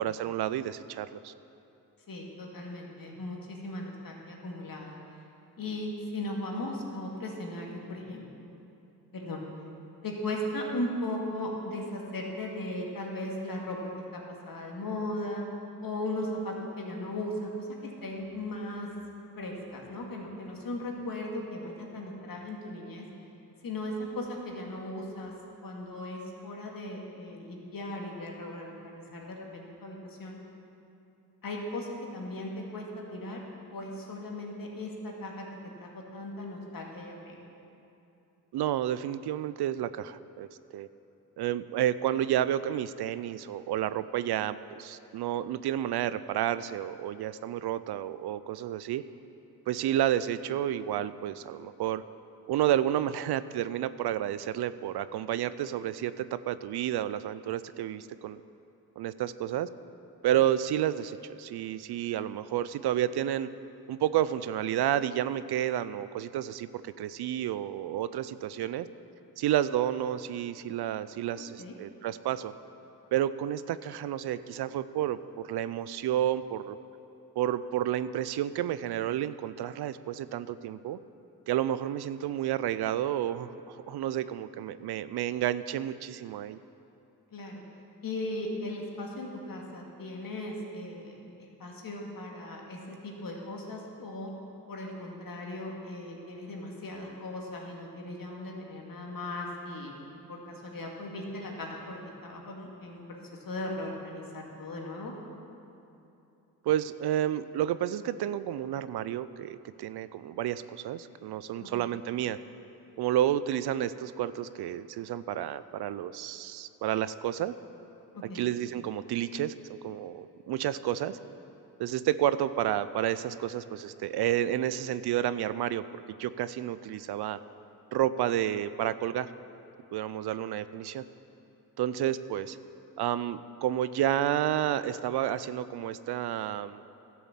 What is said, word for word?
por hacer un lado y desecharlos. Sí, totalmente. Muchísima nostalgia acumulada. Y si nos vamos a otro escenario, por ejemplo, perdón, ¿te cuesta un poco deshacerte de tal vez la ropa que está pasada de moda o unos zapatos que ya no usas, cosas que estén más frescas, ¿no? Que no, que no sea un recuerdo que vaya tan atrás en tu niñez, sino esas cosas que ya no usas cuando es hora de, de limpiar y de reorganizar de repente tu habitación? ¿Hay cosas que también te cuesta tirar o es solamente esta caja que te trajo tanta nostalgia y apego? No, definitivamente es la caja. Este, em, eh, cuando ya veo que mis tenis o, o la ropa ya pues, no, no tiene manera de repararse o, o ya está muy rota o, o cosas así, pues sí la desecho. Igual, pues a lo mejor uno de alguna manera te termina por agradecerle por acompañarte sobre cierta etapa de tu vida o las aventuras que viviste con, con estas cosas, pero sí las desecho. Sí, sí, a lo mejor sí todavía tienen un poco de funcionalidad y ya no me quedan, o cositas así porque crecí, o otras situaciones, sí las dono, sí sí las sí las, ¿Ok? este, traspaso. Pero con esta caja, no sé, quizá fue por por la emoción, por por por la impresión que me generó el encontrarla después de tanto tiempo, que a lo mejor me siento muy arraigado, o o no sé, como que me me me enganché muchísimo a ella. Claro. ¿Y el espacio en tu casa, tienes eh, espacio para ese tipo de cosas o por el contrario, eh, tienes demasiadas cosas y no tienes ya dónde tener nada más y por casualidad pues viste la caja porque estabas en, en proceso de reorganizar todo de nuevo? Pues, em, lo que pasa es que tengo como un armario que que tiene como varias cosas, que no son Ujú. solamente mías. Como luego utilizan estos cuartos que se usan para para los para las cosas, Ok, aquí les dicen como tiliches, que son como muchas cosas. Entonces, este cuarto para para esas cosas, pues, este, eh, en ese sentido era mi armario, porque yo casi no utilizaba ropa de para colgar, si pudiéramos darle una definición. Entonces, pues, am, como ya estaba haciendo como esta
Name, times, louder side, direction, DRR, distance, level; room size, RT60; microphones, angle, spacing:
voice 1, 0.0-1.3 38.5-40.5 40.7-40.9 41.4-49.0 49.7-52.0 52.5-58.4 59.0-59.7 60.2-63.5 63.9-68.9 69.4-72.5 73.1-76.8 77.4-81.0 81.5-86.6 106.6-112.4 113.0-117.5 118.3-121.2 121.8-125.8 126.2-127.4 127.9-129.3 129.9-131.0 131.8-132.6 133.0-136.8, right 11 dB, 75° right, 15 dB, 0.5 m, -30 dB
voice 2, 2.1-5.0 5.6-8.3 9.1-9.4 10.0-15.4 15.8-18.9 19.4-23.1 23.6-25.3 25.6-30.4 31.4-33.4 33.7-35.5 35.8-37.4 71.4-71.7 87.3-87.6 88.0-94.3 94.7-99.9 100.3-105.1 111.6-112.0 118.1-118.5, left 1 dB, 55° left, -1 dB, 2.3 m, -37 dB
12.0 x 7.1 x 7.4 m, 2.8 s
cardioid pair, 60°, 40 cm